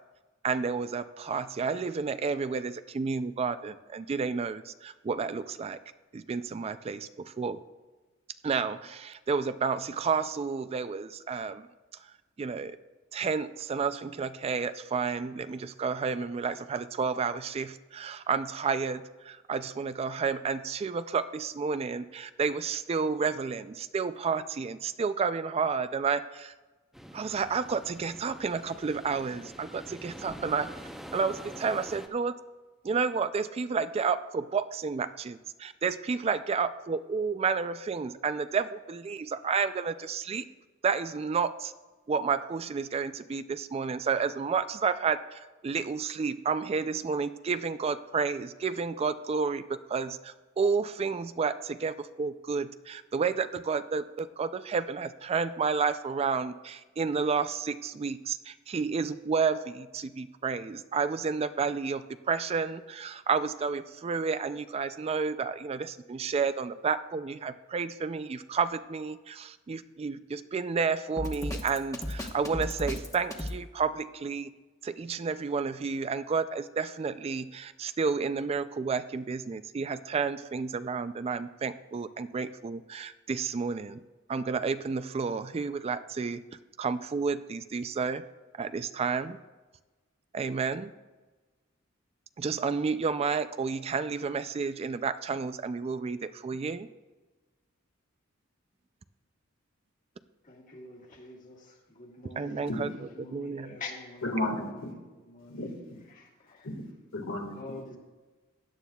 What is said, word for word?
and there was a party. I live in an area where there's a communal garden, and Jide knows what that looks like. He's been to my place before. Now, there was a bouncy castle, there was, um, you know, tents, and I was thinking, okay, that's fine. Let me just go home and relax. I've had a twelve hour shift. I'm tired. I just want to go home. And two o'clock this morning, they were still reveling, still partying, still going hard. And I, I was like, I've got to get up in a couple of hours. I've got to get up. And I, and I was determined. I said, Lord, you know what? There's people that get up for boxing matches. There's people that get up for all manner of things. And the devil believes that I am going to just sleep. That is not what my portion is going to be this morning. So as much as I've had little sleep, I'm here this morning giving God praise, giving God glory, because all things work together for good. The way that the God, the, the God of heaven has turned my life around in the last six weeks, he is worthy to be praised. I was in the valley of depression. I was going through it, and you guys know that, you know, this has been shared on the platform. You have prayed for me. You've covered me. You've, you've just been there for me. And I want to say thank you publicly to each and every one of you. And God is definitely still in the miracle working business. He has turned things around, and I'm thankful and grateful this morning. I'm going to open the floor. Who would like to come forward? Please do so at this time. Amen. Just unmute your mic, or you can leave a message in the back channels and we will read it for you. Thank you, Lord Jesus. Good morning. Amen. Good morning. Good morning. Good morning.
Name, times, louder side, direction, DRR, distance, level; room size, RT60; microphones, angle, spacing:
voice 1, 0.4-5.8 6.1-7.6 8.4-11.7 12.4-12.8 13.1-26.5 27.1-30.7 31.1-32.3 32.8-40.4 40.8-41.7 42.1-74.5 74.8-84.0 84.3-86.4 86.8-88.2 88.6-89.4 90.3-90.9 92.4-96.9 102.4-103.8, right 5 dB, 30° right, 13 dB, 0.3 m, -31 dB
sound 1, 26.9-32.1, equal, ahead, 0.7 m, -45 dB
Drum kit, 71.2-73.6, left 1 dB, 15° left, 1.0 m, -34 dB
voice 2, 100.4-102.7 103.1-104.3 105.3-105.6 106.1-106.7 107.5-108.0, left 3 dB, 40° left, 0 dB, 1.7 m, -45 dB
voice 3, 104.2-104.9 105.5-106.0 106.6-106.8 107.1-107.6, left 1 dB, 85° left, 3 dB, 1.7 m, -33 dB
16.0 x 11.0 x 2.3 m, 1.2 s
head